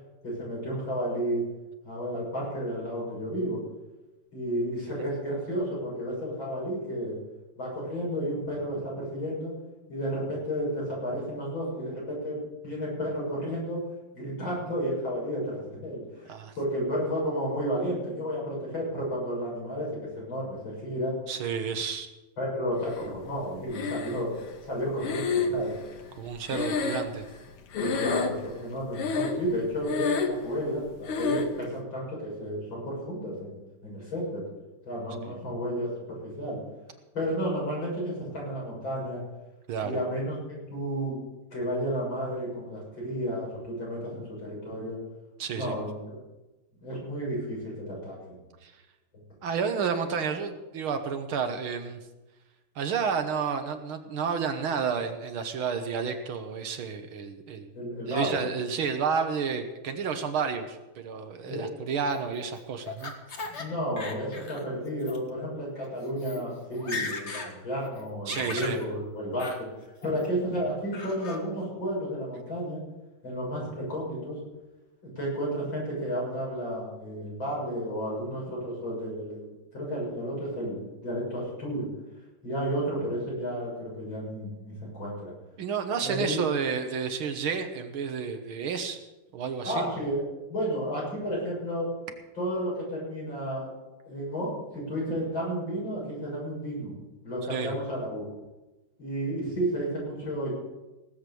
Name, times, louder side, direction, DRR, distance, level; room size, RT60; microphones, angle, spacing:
voice 1, 0.2-1.5 1.8-3.6 4.3-7.2 7.6-9.5 9.9-13.8 14.1-16.3 16.6-21.1 22.4-24.3 24.7-25.8 27.7-34.4 34.9-36.6 37.1-39.2 39.8-41.2 41.5-45.0 45.5-46.2 46.8-48.2 57.7-58.4 61.4-61.8 63.5-69.7 70.0-72.8 73.2-74.4 75.0-79.4 79.7-81.9 82.4-85.3 86.0-86.4 89.6-91.9 92.3-93.7 94.1-96.9 97.2-98.3 99.0-100.5, equal, 60° left, -5 dB, 7.7 m, -32 dB
voice 2, 21.3-22.1 26.2-27.2 35.3-35.4 39.7-40.0 45.4-45.8 48.6-48.7 49.4-52.0 52.8-57.7 58.1-63.1 68.3-68.8 85.6-89.0 89.3-89.9 97.5-97.8, right 6 dB, 75° right, 7 dB, 2.0 m, -31 dB
Breathing, 23.7-24.4 25.0-27.5 27.7-28.6 28.9-29.5 29.8-30.5 31.1-31.6, left 4 dB, 85° left, 2.1 m, -29 dB
Laughter, 62.1-63.7 64.0-64.6 65.0-65.2 65.8-65.9 66.2-66.4 66.7-67.5 67.8-68.8 69.4-69.6 70.0-70.5 70.9-71.4, left 3 dB, 35° left, 1.6 m, -37 dB
18.5 x 8.0 x 6.9 m, 1.1 s
omnidirectional pair, 2.4 m